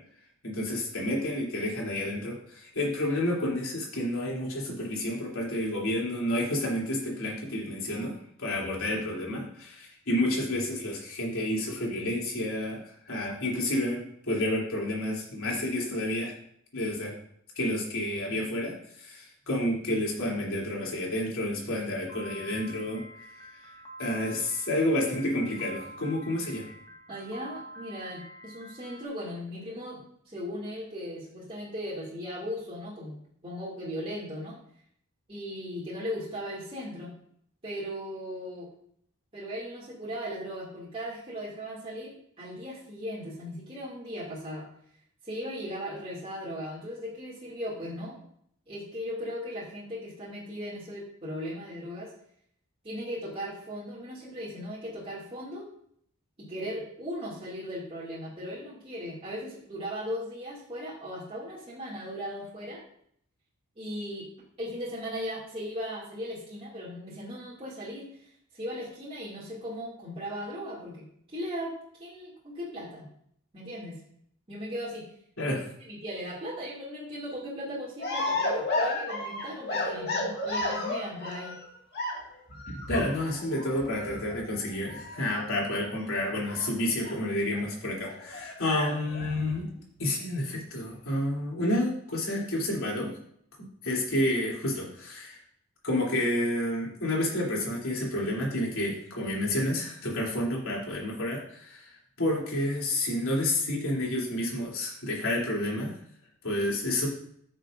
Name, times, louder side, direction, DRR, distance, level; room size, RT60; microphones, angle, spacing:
voice 1, 0.4-8.1 8.4-16.3 16.7-17.1 17.5-23.0 24.0-26.8 75.4-75.6 82.9-89.7 90.0-93.1 93.8-95.4 95.8-106.0 106.4-107.1, left 1 dB, 85° left, -3 dB, 3.0 m, -30 dB
Piano, 22.1-29.1, right 1 dB, 20° left, 1.7 m, -47 dB
voice 2, 27.1-33.1 33.4-34.6 35.3-37.1 37.6-38.7 39.3-44.6 45.2-48.2 48.7-52.1 52.8-55.7 56.4-62.8 63.8-64.3 64.6-71.0 71.3-71.7 72.0-73.1 73.5-74.0 74.5-75.0 75.8-81.5, equal, 25° right, -8 dB, 2.3 m, -37 dB
sound 1, 78.0-81.7 81.9-87.2 87.5-87.6 87.9-89.8, left 2 dB, 50° left, 1.8 m, -33 dB
14.0 x 6.6 x 2.5 m, 0.67 s
head